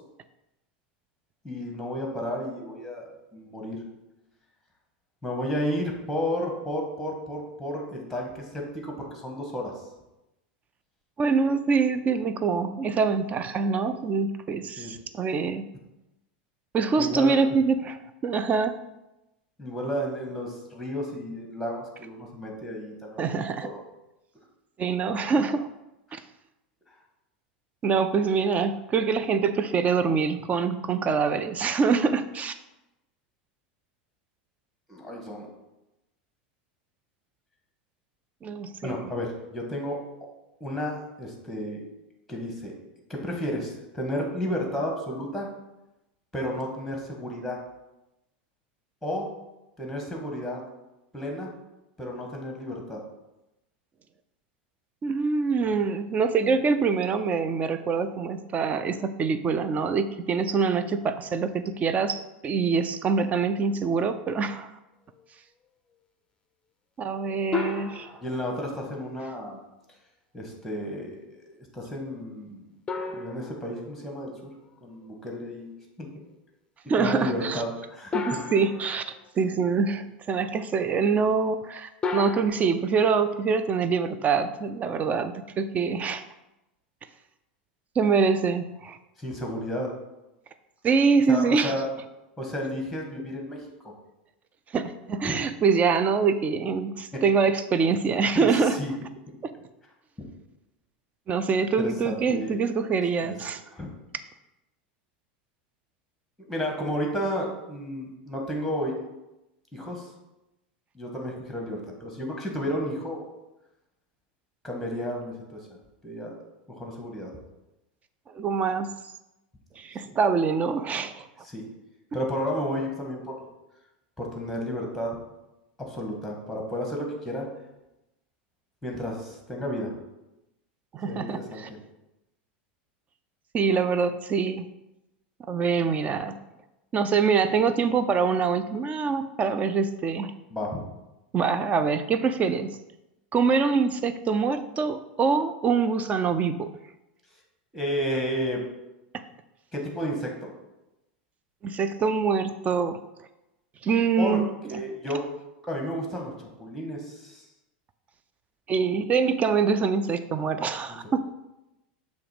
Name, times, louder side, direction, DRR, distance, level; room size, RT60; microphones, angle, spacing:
voice 1, 1.4-3.8 5.2-9.8 14.8-15.0 17.0-17.4 19.6-23.4 23.6-23.8 34.9-35.5 38.8-40.0 40.6-41.8 42.3-42.8 43.1-45.5 46.3-47.6 49.0-49.3 49.8-50.6 51.1-51.5 52.0-53.0 68.2-69.6 70.3-72.6 73.1-74.5 74.8-75.7 76.0-76.1 77.0-78.1 89.2-89.9 91.3-91.8 92.4-93.6 95.3-95.4 97.1-97.2 98.3-98.9 101.8-102.6 103.2-103.3 103.7-103.9 106.5-108.9 109.7-110.1 110.9-113.3 114.6-115.8 116.0-116.3 116.7-117.3 121.4-121.7 122.1-123.4 124.2-125.2 125.8-127.5 128.8-129.9 131.1-131.8 140.5-140.9 147.7-148.6 149.7-150.5 154.2-154.4 154.7-155.2 155.6-156.3 156.6-157.4 160.9-161.2, equal, ahead, 0 dB, 1.7 m, -32 dB
voice 2, 11.2-15.6 16.7-18.8 23.2-23.7 24.8-25.7 26.1-26.2 27.8-32.6 38.4-39.1 55.0-64.7 67.0-68.1 76.9-77.6 78.1-79.1 79.4-86.2 88.0-89.0 90.8-91.7 94.7-98.8 99.4-99.5 101.3-103.6 118.3-118.9 119.8-121.3 130.9-131.7 133.5-134.7 135.5-136.3 136.9-140.3 141.3-142.7 143.3-146.7 149.1-149.2 151.6-153.0 153.8-154.5 154.7-154.8 158.7-161.2, right 5 dB, 30° right, 11 dB, 0.5 m, -25 dB
sound 1, 67.5-68.6 72.9-74.4 78.1-79.3 82.0-82.5, left 4 dB, 20° left, 0.6 m, -32 dB
6.8 x 3.1 x 5.0 m, 0.96 s
hypercardioid pair, 105°, 5 cm